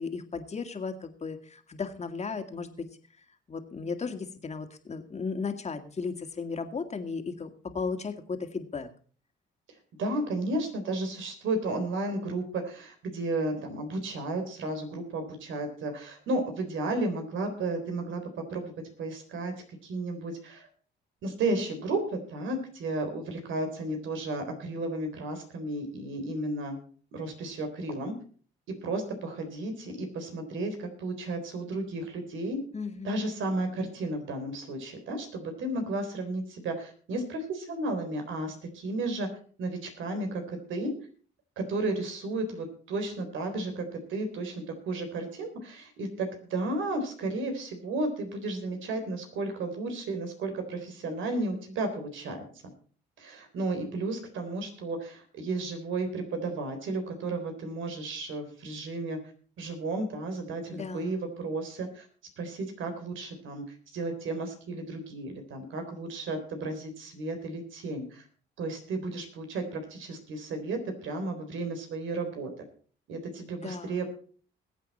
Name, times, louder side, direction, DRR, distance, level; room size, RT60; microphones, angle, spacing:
voice 1, 0.0-2.9 3.5-7.5 7.7-8.9 32.7-33.3 60.7-61.2 73.6-74.1, left 4 dB, 35° left, 6 dB, 2.0 m, -35 dB
voice 2, 10.0-18.2 18.5-18.7 19.0-19.5 19.8-20.7 21.2-26.8 27.1-28.1 28.8-32.6 33.0-39.3 39.6-40.9 41.6-52.7 53.2-59.2 59.6-62.1 62.4-63.6 63.9-68.2 68.6-72.5 73.1-74.1, right 2 dB, 80° right, 6 dB, 3.9 m, -33 dB
21.0 x 8.3 x 4.3 m, 0.44 s
cardioid pair, 90°, 20 cm